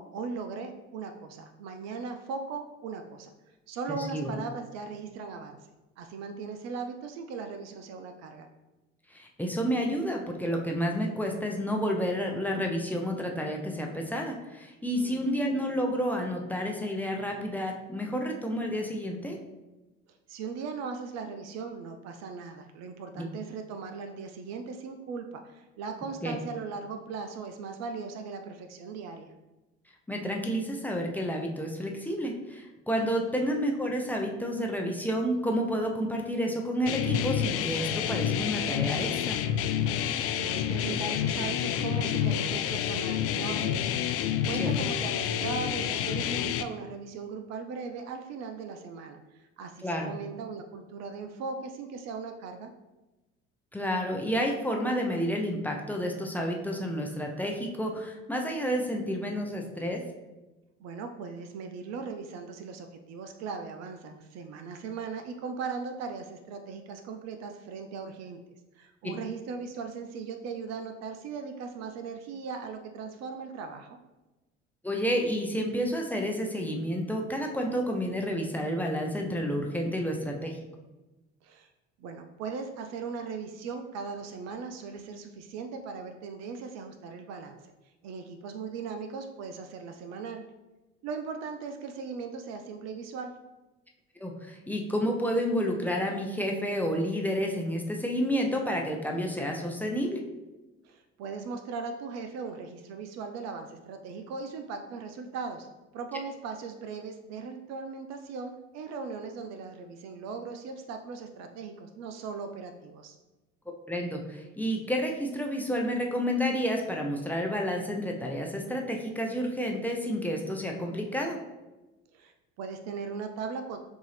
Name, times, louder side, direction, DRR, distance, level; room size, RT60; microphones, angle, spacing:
voice 1, 0.0-5.6 6.0-8.5 15.0-15.4 20.1-29.3 33.2-33.4 40.0-44.0 44.4-52.7 60.8-74.0 81.4-81.7 82.0-87.7 88.0-90.4 91.0-93.3 100.8-113.2 122.1-123.8, right 5 dB, 50° right, 6 dB, 0.5 m, -38 dB
voice 2, 3.9-4.3 9.1-19.4 23.2-23.3 26.2-26.4 30.1-39.4 44.6-44.8 49.8-50.1 53.7-60.0 74.8-80.6 94.2-100.2 113.9-121.4, equal, 5° left, 0 dB, 0.7 m, -30 dB
sound 1, 36.9-46.6, left 10 dB, 40° left, 0.4 m, -29 dB
6.1 x 2.7 x 3.2 m, 1.1 s
figure-of-eight pair, 60°, 35 cm